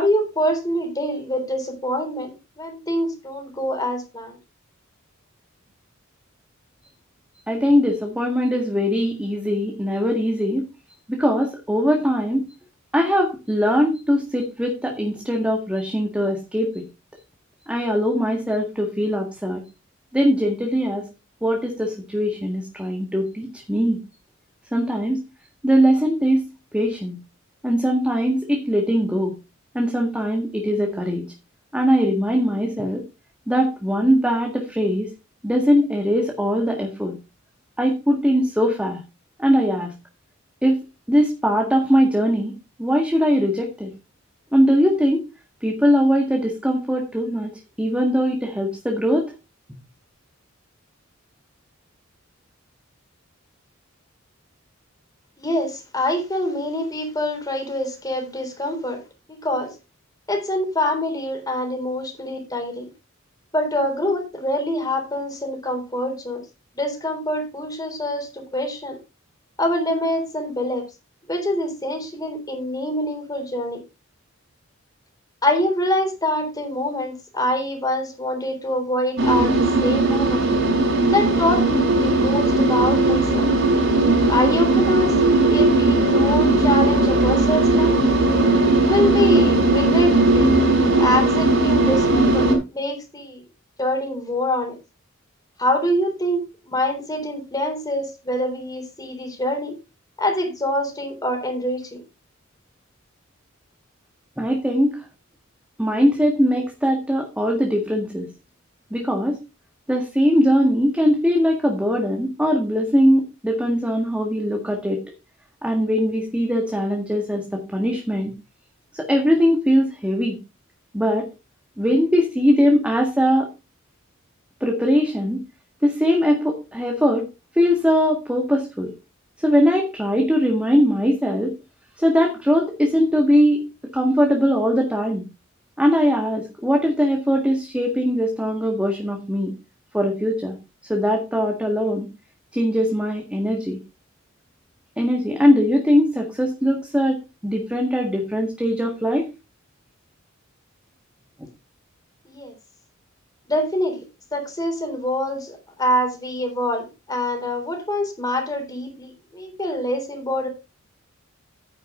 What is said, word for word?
How do you personally deal with disappointment when things don't go as planned? I think disappointment is very easy, never easy, because over time I have learned to sit with the instead of rushing to escape it. I allow myself to feel upset, then gently ask what is the situation is trying to teach me. Sometimes the lesson is patience, and sometimes it letting go, and sometimes it is a courage. And I remind myself that one bad phrase doesn't erase all the effort I put in so far. And I ask, if this part of my journey, why should I reject it? And do you think people avoid the discomfort too much, even though it helps the growth? Yes, I feel many people try to escape discomfort because it's unfamiliar and emotionally tiring. But uh, growth rarely happens in comfort zones. Discomfort pushes us to question our limits and beliefs, which is essential in any meaningful journey. I have realized that the moments I once wanted to avoid are the same moments that taught me the most about myself. I often ask if we don't challenge ourselves now, will we regret it? Accepting discomfort makes the journey more honest. How do you think mindset influences whether we see the journey as exhausting or enriching? I think mindset makes that uh, all the differences because the same journey can feel like a burden or blessing depends on how we look at it and when we see the challenges as the punishment so everything feels heavy but when we see them as a preparation, the same effo- effort feels uh, purposeful. So when I try to remind myself, so that growth isn't to be comfortable all the time. And I ask, what if the effort is shaping the stronger version of me for a future? So that thought alone changes my energy. Energy. And do you think success looks uh, different at different stage of life? Yes, definitely. Success evolves as we evolve, and uh, what once mattered deeply may feel less important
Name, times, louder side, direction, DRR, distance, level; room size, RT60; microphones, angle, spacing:
voice 1, 0.0-4.4 55.4-59.0 59.3-59.7 60.3-62.9 63.5-66.4 66.8-69.0 69.6-70.9 71.3-73.8 75.4-80.5 81.1-83.5 84.3-85.1 85.5-87.9 88.9-90.6 91.0-93.4 93.8-94.8 95.6-99.7 100.2-101.9 152.3-152.5 153.5-154.0 154.3-160.5, left 1 dB, 20° left, 4 dB, 3.7 m, -25 dB
voice 2, 7.5-10.7 11.1-12.5 12.9-16.9 17.7-19.6 20.1-21.1 21.4-24.0 24.7-25.2 25.6-26.5 26.7-27.2 27.6-29.4 29.7-31.3 31.7-33.0 33.5-35.1 35.4-37.2 37.8-39.0 39.4-39.9 40.6-42.5 42.8-43.9 44.5-45.2 45.6-49.3 104.4-105.0 105.8-108.3 108.9-109.4 109.9-115.0 115.6-118.4 118.9-120.4 120.9-121.3 121.8-123.5 124.6-125.4 125.8-128.9 129.4-131.6 132.0-133.7 133.9-135.3 135.8-139.5 139.9-140.5 140.9-142.1 142.5-143.8 145.0-149.3, equal, 5° right, 1 dB, 1.8 m, -21 dB
sound 1, 79.2-92.5, right 2 dB, 60° right, 5.4 m, -18 dB
9.8 x 9.8 x 3.8 m, 0.26 s
head